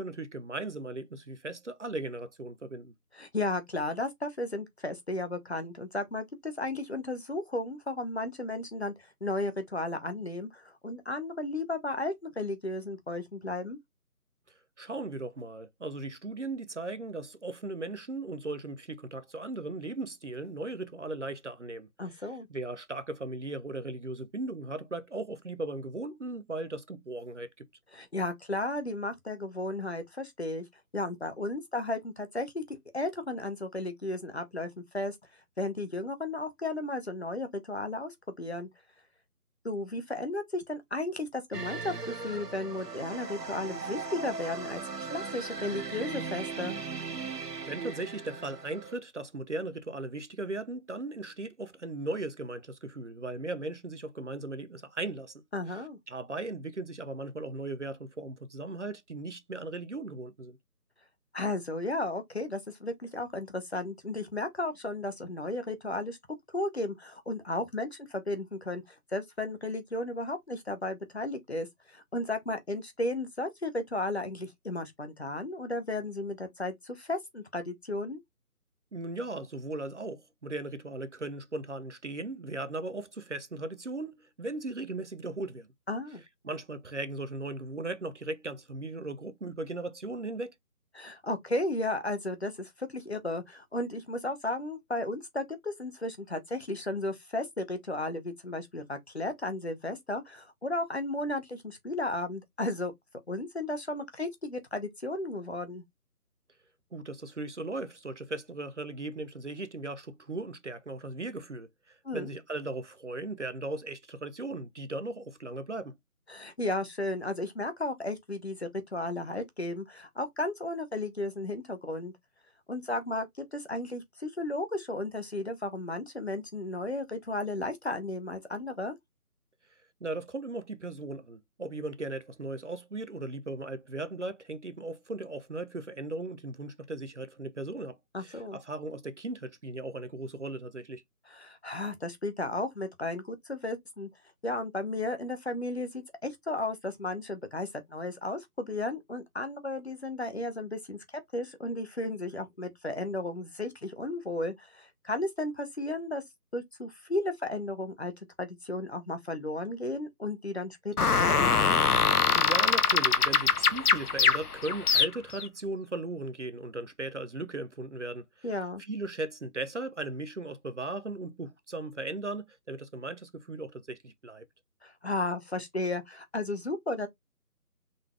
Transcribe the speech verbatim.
natürlich gemeinsame Erlebnisse wie Feste alle Generationen verbinden. Ja, klar, das, dafür sind Feste ja bekannt. Und sag mal, gibt es eigentlich Untersuchungen, warum manche Menschen dann neue Rituale annehmen und andere lieber bei alten religiösen Bräuchen bleiben? Schauen wir doch mal. Also die Studien, die zeigen, dass offene Menschen und solche mit viel Kontakt zu anderen Lebensstilen neue Rituale leichter annehmen. Ach so. Wer starke familiäre oder religiöse Bindungen hat, bleibt auch oft lieber beim Gewohnten, weil das Geborgenheit gibt. Ja, klar, die Macht der Gewohnheit, verstehe ich. Ja, und bei uns, da halten tatsächlich die Älteren an so religiösen Abläufen fest, während die Jüngeren auch gerne mal so neue Rituale ausprobieren. Du, wie verändert sich denn eigentlich das Gemeinschaftsgefühl, wenn moderne Rituale wichtiger werden als klassische religiöse Feste? Wenn tatsächlich der Fall eintritt, dass moderne Rituale wichtiger werden, dann entsteht oft ein neues Gemeinschaftsgefühl, weil mehr Menschen sich auf gemeinsame Erlebnisse einlassen. Aha. Dabei entwickeln sich aber manchmal auch neue Werte und Formen von Zusammenhalt, die nicht mehr an Religion gebunden sind. Also ja, okay, das ist wirklich auch interessant. Und ich merke auch schon, dass so neue Rituale Struktur geben und auch Menschen verbinden können, selbst wenn Religion überhaupt nicht dabei beteiligt ist. Und sag mal, entstehen solche Rituale eigentlich immer spontan oder werden sie mit der Zeit zu festen Traditionen? Nun ja, sowohl als auch. Moderne Rituale können spontan entstehen, werden aber oft zu festen Traditionen, wenn sie regelmäßig wiederholt werden. Ah. Manchmal prägen solche neuen Gewohnheiten auch direkt ganze Familien oder Gruppen über Generationen hinweg. Okay, ja, also das ist wirklich irre. Und ich muss auch sagen, bei uns, da gibt es inzwischen tatsächlich schon so feste Rituale wie zum Beispiel Raclette an Silvester oder auch einen monatlichen Spieleabend. Also für uns sind das schon richtige Traditionen geworden. Gut, dass das für dich so läuft. Solche festen Rituale geben nämlich tatsächlich dem Jahr Struktur und stärken auch das Wir-Gefühl. Wenn Hm. sich alle darauf freuen, werden daraus echte Traditionen, die dann noch oft lange bleiben. Ja, schön. Also ich merke auch echt, wie diese Rituale Halt geben, auch ganz ohne religiösen Hintergrund. Und sag mal, gibt es eigentlich psychologische Unterschiede, warum manche Menschen neue Rituale leichter annehmen als andere? Na, das kommt immer auf die Person an. Ob jemand gerne etwas Neues ausprobiert oder lieber beim Altbewährten bleibt, hängt eben oft von der Offenheit für Veränderungen und dem Wunsch nach der Sicherheit von der Person ab. Ach so. Erfahrungen aus der Kindheit spielen ja auch eine große Rolle tatsächlich. Ah, das spielt da auch mit rein, gut zu wissen. Ja, und bei mir in der Familie sieht es echt so aus, dass manche begeistert Neues ausprobieren und andere, die sind da eher so ein bisschen skeptisch und die fühlen sich auch mit Veränderungen sichtlich unwohl. Kann es denn passieren, dass durch zu viele Veränderungen alte Traditionen auch mal verloren gehen und die dann später wieder Ja, natürlich. Wenn sich zu viel verändert, können alte Traditionen verloren gehen und dann später als Lücke empfunden werden. ja. Viele schätzen deshalb eine Mischung aus Bewahren und behutsamem Verändern, damit das Gemeinschaftsgefühl auch tatsächlich bleibt. Ah, verstehe. Also super,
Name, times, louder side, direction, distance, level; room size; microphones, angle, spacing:
voice 1, 0.0-2.9 14.8-27.7 47.6-55.3 55.7-55.8 56.1-60.6 78.9-85.7 86.4-90.5 106.9-115.9 130.0-141.0 162.3-168.5 168.8-174.4, right 2 dB, 50° right, 0.6 m, -37 dB
voice 2, 3.1-8.9 9.2-13.8 22.0-22.5 27.9-30.6 30.9-35.1 35.6-38.7 39.6-46.8 55.5-56.0 61.3-66.2 66.5-78.2 85.9-86.2 90.9-102.9 103.3-105.8 112.0-112.3 116.3-122.1 122.7-128.9 138.1-138.6 141.3-144.1 144.4-151.0 151.3-156.2 156.5-158.1 158.4-161.5 168.4-168.8 174.8-177.1, left 2 dB, 45° left, 0.7 m, -34 dB
sound 1, 41.5-49.0, right 4 dB, 85° right, 1.2 m, -38 dB
sound 2, 161.0-165.4, left 5 dB, 75° left, 0.8 m, -23 dB
3.8 x 3.3 x 2.3 m
figure-of-eight pair, 170°, 46 cm